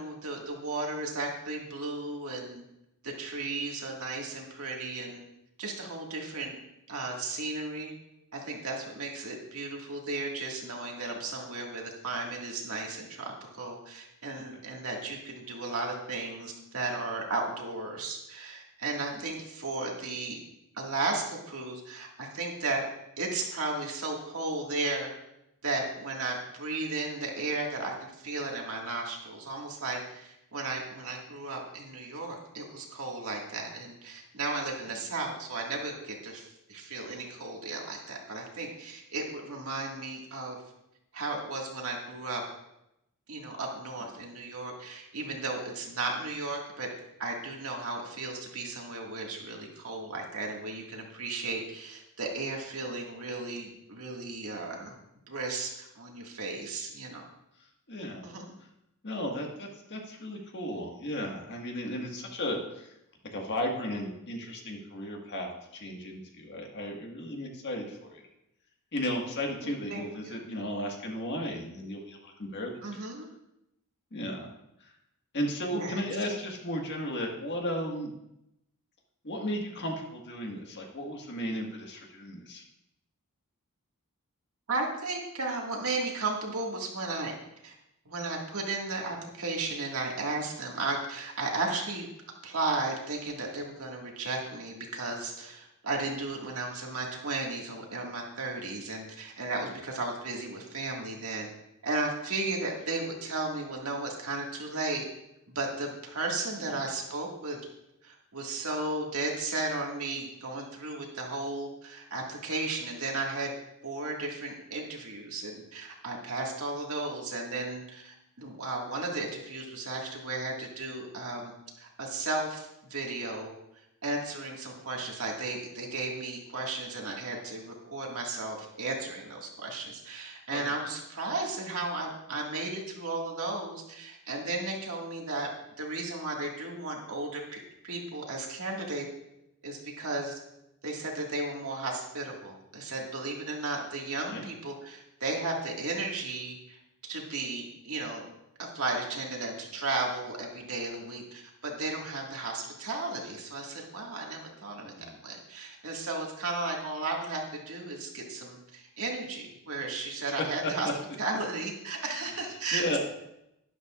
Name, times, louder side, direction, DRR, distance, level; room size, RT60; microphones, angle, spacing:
voice 1, 0.0-2.6 3.0-5.2 5.6-6.6 6.9-7.9 8.3-20.4 20.7-22.8 23.2-25.1 25.6-27.9 28.2-40.6 41.1-42.4 43.3-46.9 47.2-54.9 55.3-57.3 58.2-58.5 69.6-70.3 72.8-73.3 75.7-76.0 84.7-87.3 87.6-87.7 88.1-92.1 92.4-101.5 101.8-105.0 105.6-107.6 108.0-113.5 113.8-123.5 124.0-135.5 135.8-137.6 137.8-139.1 139.6-140.4 140.8-146.8 147.0-148.3 148.6-160.9 161.2-163.0, right 2 dB, 70° right, 0 dB, 2.0 m, -34 dB
voice 2, 57.9-58.3 59.0-62.9 63.3-68.2 68.9-73.0 74.1-74.5 74.8-74.9 75.3-78.1 79.2-82.6 99.6-99.7 106.6-106.9 130.5-130.6 144.3-144.5 154.8-155.2 160.6-160.9 162.2-162.4 162.7-163.0, equal, 50° left, 1 dB, 1.7 m, -35 dB
11.5 x 11.0 x 2.5 m, 0.84 s
head